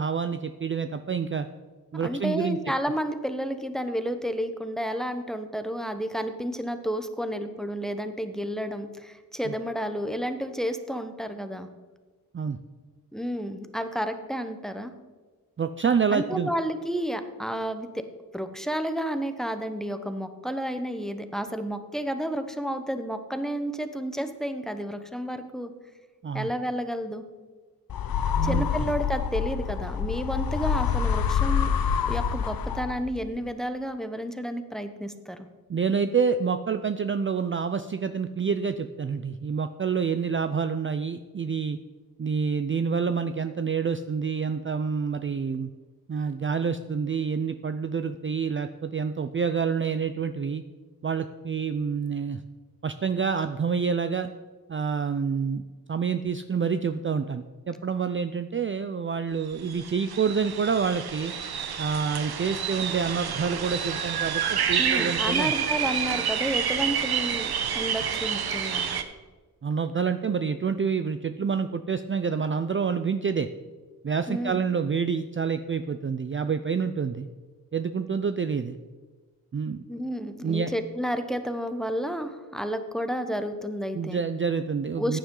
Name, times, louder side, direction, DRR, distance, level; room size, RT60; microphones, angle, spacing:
voice 1, 0.0-1.5 1.9-2.6 9.5-9.6 12.3-12.6 15.6-16.5 26.2-26.5 28.4-28.7 35.7-41.8 42.2-45.7 46.1-50.6 51.0-52.4 52.8-54.3 54.7-55.6 55.9-61.3 61.8-65.5 69.6-73.5 74.0-77.3 77.7-78.8 79.5-79.8 80.4-80.7 83.9-85.2, right 6 dB, 35° right, 10 dB, 0.4 m, -27 dB
voice 2, 2.0-11.7 13.1-14.9 16.1-18.0 18.3-25.7 26.3-27.2 28.4-31.7 32.1-35.5 64.8-68.9 74.3-74.6 79.9-84.2 85.0-85.2, equal, ahead, 8 dB, 0.8 m, -31 dB
sound 1, 27.9-33.2, left 7 dB, 70° left, 0.7 m, -26 dB
sound 2, 59.4-59.5 59.7-69.0, right 7 dB, 85° right, 1.0 m, -28 dB
15.0 x 10.0 x 3.8 m, 1.3 s
wide cardioid pair, 125°, 37 cm